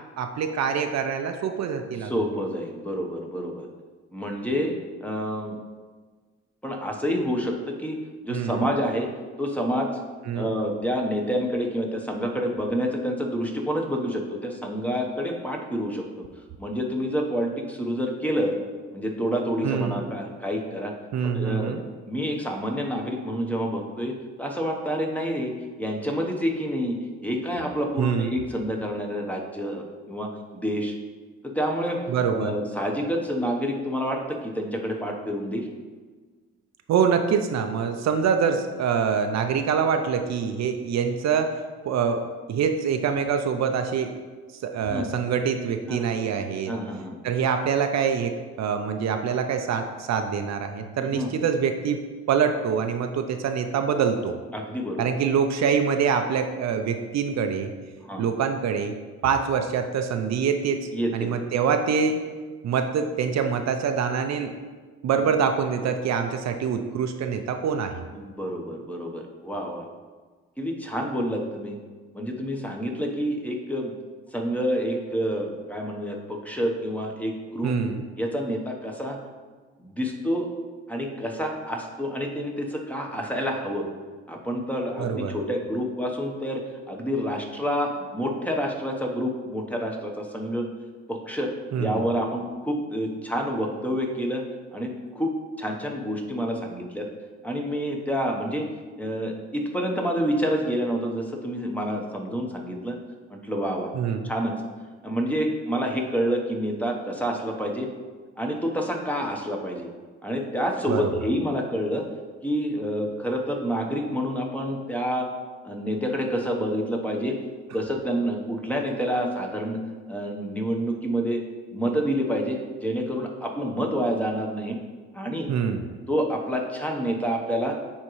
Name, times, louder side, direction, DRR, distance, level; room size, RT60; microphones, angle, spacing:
voice 1, 0.2-2.1 8.3-8.7 10.3-10.5 19.6-20.0 21.1-21.8 28.0-28.4 32.1-32.5 36.9-41.5 41.8-44.1 44.6-46.7 47.2-54.4 55.0-57.7 58.2-58.9 59.2-62.2 62.6-64.5 65.0-68.0 77.6-78.0 85.0-85.4 91.7-92.0 103.9-104.3 110.9-111.3 125.5-125.8, right 6 dB, 60° right, 6 dB, 0.6 m, -25 dB
voice 2, 2.0-3.7 4.1-4.7 5.0-5.6 6.6-8.0 8.2-9.1 9.4-9.9 10.3-16.2 16.6-18.6 18.9-21.0 21.2-21.7 22.1-25.5 25.8-27.0 27.2-30.9 31.4-32.0 32.3-35.7 44.8-45.1 45.9-46.1 46.7-47.2 51.1-51.3 54.5-55.1 58.1-58.3 60.9-61.3 68.1-69.9 70.6-71.8 72.1-73.9 74.3-77.7 78.2-79.2 79.8-80.5 80.9-83.9 84.3-86.6 86.9-90.7 91.1-91.5 91.8-94.5 94.7-97.1 97.4-98.7 99.0-103.0 103.3-103.9 104.2-104.5 105.0-107.9 108.4-109.9 110.2-112.0 112.4-115.3 115.6-117.4 117.7-119.8 120.1-121.4 121.7-124.8 125.1-125.5 126.1-127.8, equal, 5° left, 1 dB, 0.9 m, -28 dB
9.6 x 3.7 x 3.1 m, 1.4 s
cardioid pair, 90°, 30 cm